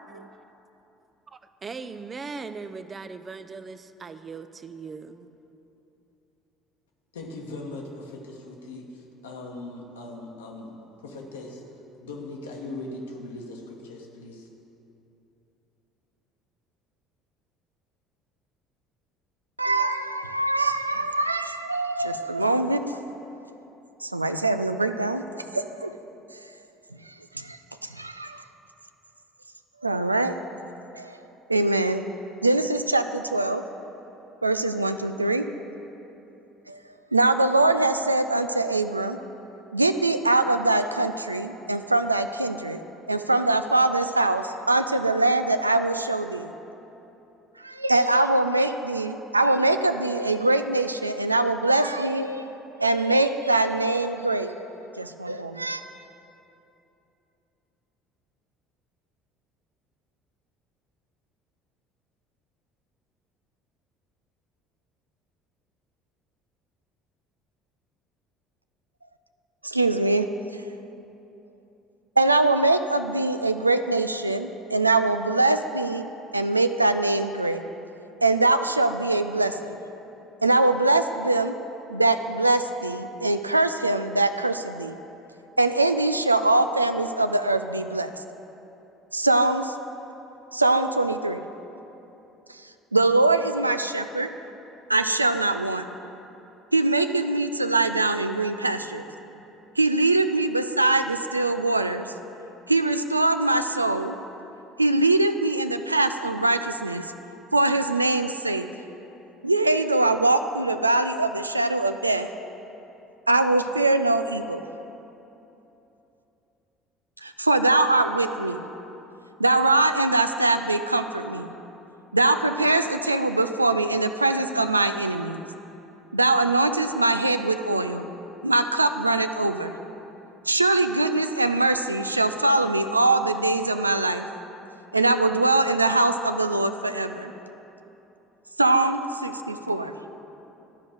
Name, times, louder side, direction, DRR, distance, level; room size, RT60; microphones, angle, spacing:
voice 1, 1.6-5.3, right 4 dB, 30° right, 11 dB, 0.5 m, -38 dB
voice 2, 7.1-10.7 11.0-11.6 12.0-14.5, left 2 dB, 75° left, 0 dB, 1.2 m, -39 dB
voice 3, 19.6-22.8 24.0-25.9 27.3-28.4 29.8-30.4 30.9-31.2 31.5-32.1 32.4-33.6 34.4-35.4 36.7-36.8 37.1-39.2 39.7-42.8 43.1-46.5 47.6-52.5 52.8-54.5 54.9-55.8 69.6-70.3 72.2-76.1 76.3-77.6 78.2-79.8 80.4-81.5 81.9-85.0 85.6-88.1 89.1-89.7 90.5-91.4 92.9-94.3 94.9-95.8 96.7-99.0 99.8-102.1 102.7-104.2 104.8-107.1 107.5-108.7 109.4-112.3 113.3-114.6 117.2-118.6 119.4-121.5 122.1-125.4 126.1-128.1 128.4-129.7 130.5-134.2 134.9-137.3 138.6-139.9, right 2 dB, 90° right, 10 dB, 0.3 m, -22 dB
11.5 x 5.3 x 7.9 m, 3.0 s
figure-of-eight pair, 60°, 0 cm